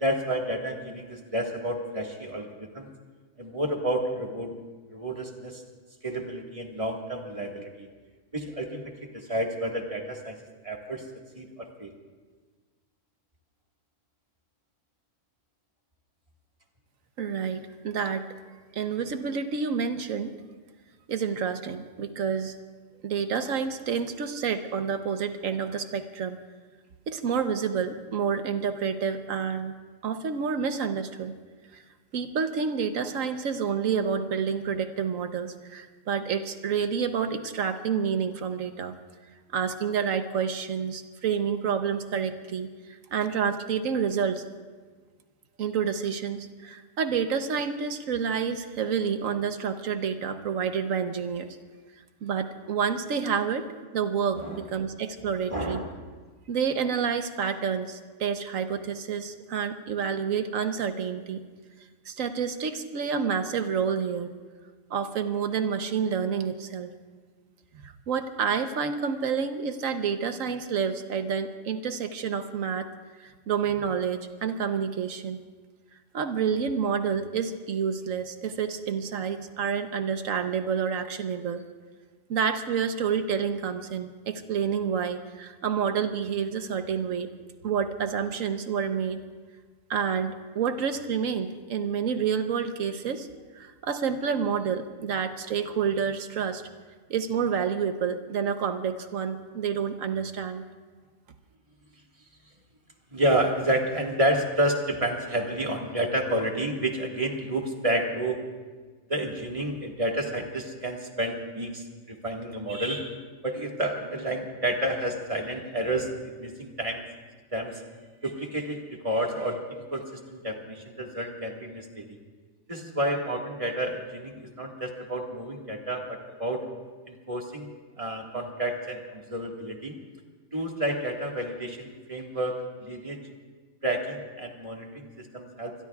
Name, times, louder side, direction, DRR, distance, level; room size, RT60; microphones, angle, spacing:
voice 1, 0.0-2.5 2.7-2.9 3.4-4.5 4.9-5.6 6.0-7.9 8.3-10.4 10.6-11.0 11.4-11.9 54.3-54.6 55.5-55.9 103.1-108.4 109.1-116.1 116.4-117.0 117.5-117.8 118.2-122.2 122.7-126.7 127.1-127.7 128.0-129.9 130.5-133.2 133.8-135.7, right 1 dB, 25° right, 1 dB, 1.7 m, -30 dB
voice 2, 17.2-18.3 18.7-20.3 21.1-22.5 23.0-26.4 27.1-29.7 30.0-31.3 31.7-31.8 32.1-39.0 39.5-42.7 43.1-44.4 45.6-51.6 52.2-53.7 53.9-55.8 56.5-61.4 62.1-64.3 64.9-66.9 67.8-72.9 73.2-75.4 76.1-81.6 82.3-87.3 87.6-89.2 89.9-93.3 93.5-96.6 97.1-100.7, right 6 dB, 85° right, 8 dB, 1.3 m, -29 dB
26.0 x 21.5 x 2.4 m, 1.4 s
omnidirectional pair, 1.4 m